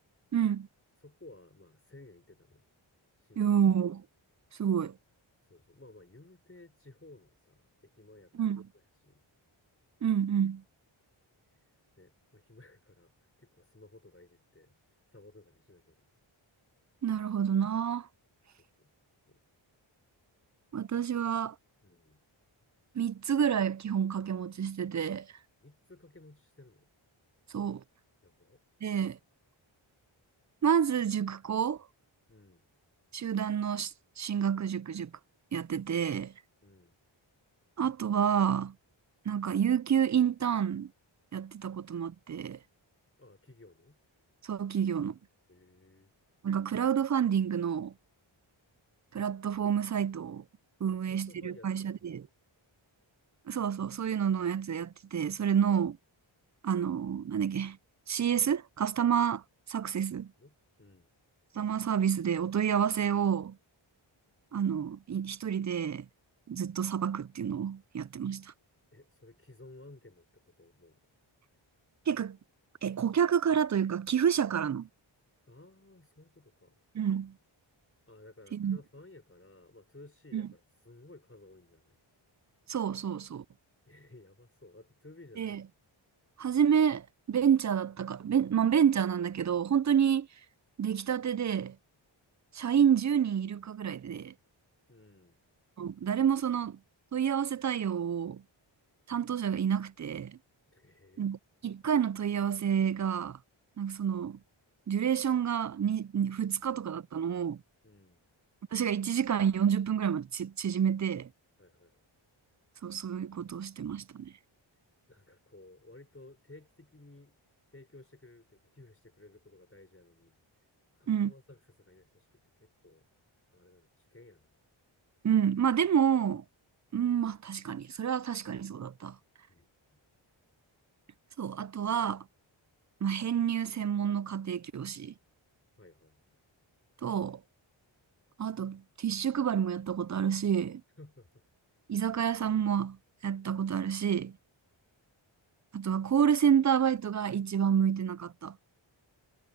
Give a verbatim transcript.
うん。そこはまあせんえんいってたのよ。新幹線。よー、すごい。そうそう。まあまあ言うて地方のさ、駅前やからちょっうん。とやし、うん、うん。ね、まあ、暇やから結構スマホとかいじってサボってたりしてたけど。なるほどな。そうそうそう私はそう。みっつぐらい基本掛け持ちしてて、うん。みっつ掛け持ちしてるの？そう。やば。で、まず塾講、うん。集団のし進学塾塾やってて、うん。あとは、なんか有給インターンやってたこともあって、ああ、企業の。そう企業の。へえ。なんかクラウドファンディングのプラットフォームサイトをあ、ク運営してるラウドファンディングやって会るの？社で、そうそう、そういうののやつやってて、それの、あの、なんだっけ、シーエス? カスタマーサクセス、カうん。スタマーサービスでお問い合わせを、あの、い一人でずっとさばくっていうのをやってました。え、それ既存案件のってことも？てか、え、顧客からというか、寄付者からの。ああ、そういうことか。うん。ああ、だからクラっていう。ファンやから、まあ ツーシー うん。やからすんごい数多いんじゃない？そうそうそう。え、やばそう。だって ツービー じゃないの？で、初め、ベンチャーだったか、ベン、まあ、ベンチャーなんだけど、本当に出来たてで、社員じゅうにんいるかぐらいで、うん。うん誰もその問い合わせ対応を担当者がいなくて、へなんかいっかいの問い合わせが、なんかその、デュレーションがにふつかとかだったのを、え。うん。私がいちじかんよんじゅっぷんぐらいまでち縮めて、はいはいはい。そう、そういうことをしてましたね。なんかこう、割と定期的に提供してくれるというか、寄付してくれることが大事なのに、カスタマうん。ーサクセスがいない組織って結構、あれだな、危険やな。うん。まあでも、うん、まあ確かに、それは確かにそうだった。うん。そう、あとは、まあ、編入専門の家庭教師はいはいはい。と、あと、ティッシュ配りもやったことあるし、居酒屋さんもやったことあるし、あとはコールセンターバイトが一番向いてなかった。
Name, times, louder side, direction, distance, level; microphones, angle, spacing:
voice 1, 0.3-0.7 3.4-4.0 4.6-4.9 8.3-8.6 10.0-10.6 17.0-18.1 20.7-21.5 23.0-25.3 27.5-27.8 28.8-29.2 30.6-31.8 33.1-35.1 35.5-36.3 37.8-38.7 39.3-40.9 41.3-42.6 44.4-45.2 46.4-47.9 49.1-50.4 50.8-52.3 53.5-56.0 56.6-57.8 58.1-59.4 59.7-60.3 61.5-63.6 64.5-66.1 66.5-68.5 72.1-72.4 72.8-74.9 76.9-77.3 78.5-78.8 80.3-80.5 82.7-83.4 85.4-85.6 86.4-90.3 90.8-91.8 92.5-94.3 95.8-96.8 97.1-98.4 99.1-100.4 101.2-103.4 103.8-104.4 104.9-107.6 108.7-111.3 112.8-114.3 121.1-121.3 125.2-126.4 126.9-129.2 131.4-132.2 133.0-135.1 137.0-137.4 138.4-140.8 141.9-143.0 143.2-144.3 145.7-148.6, right 8 dB, 40° right, 0.4 m, -29 dB
voice 2, 1.0-2.6 3.2-3.6 5.5-9.2 12.0-13.1 13.4-14.7 15.1-16.0 18.8-18.9 19.3-19.4 20.9-21.0 21.8-22.2 25.6-26.9 28.2-28.6 32.3-32.7 36.6-36.9 43.2-44.0 45.5-46.1 50.8-52.1 60.4-61.1 68.9-71.0 75.5-76.8 78.1-82.0 83.9-85.6 94.9-95.4 100.7-101.3 107.8-108.2 111.6-112.0 115.1-117.4 117.7-120.4 121.0-123.1 123.5-124.5 129.5-129.7 129.9-130.0 135.8-136.4 141.0-141.4, left 2 dB, 25° left, 5.1 m, -56 dB
wide cardioid pair, 80°, 49 cm